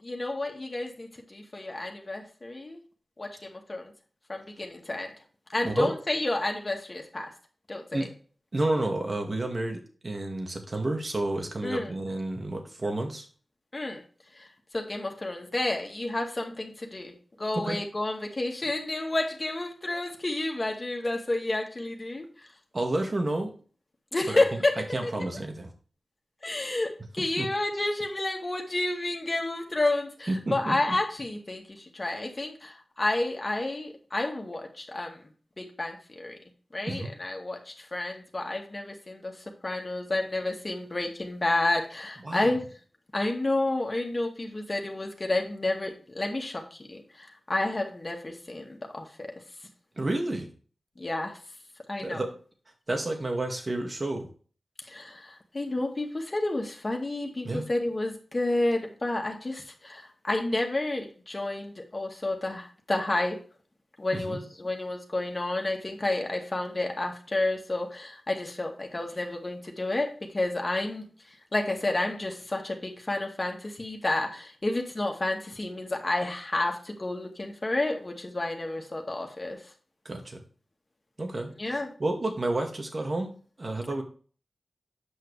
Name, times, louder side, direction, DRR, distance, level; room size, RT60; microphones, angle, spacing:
voice 1, 0.0-2.8 3.2-3.9 4.3-5.1 5.5-7.3 7.7-8.1 11.6-11.9 13.7-14.0 14.3-14.5 14.7-22.5 24.1-25.1 26.4-35.2 35.6-36.4 36.7-42.7 43.1-49.3 51.0-51.4 51.9-52.2 54.8-63.4 64.0-79.7 81.6-81.9, left 2 dB, 40° left, 2 dB, 2.0 m, -30 dB
voice 2, 8.5-13.3 17.5-17.8 22.7-23.5 24.3-24.6 24.9-25.7 27.4-27.5 30.3-31.0 36.9-37.1 42.2-42.5 50.0-50.5 52.0-52.3 52.9-54.3 57.4-57.6 64.1-64.4 80.1-80.4 81.2-83.3 83.6-84.0, right 2 dB, 45° right, 3 dB, 2.1 m, -30 dB
8.2 x 5.8 x 3.3 m, 0.40 s
cardioid pair, 45°, 0 cm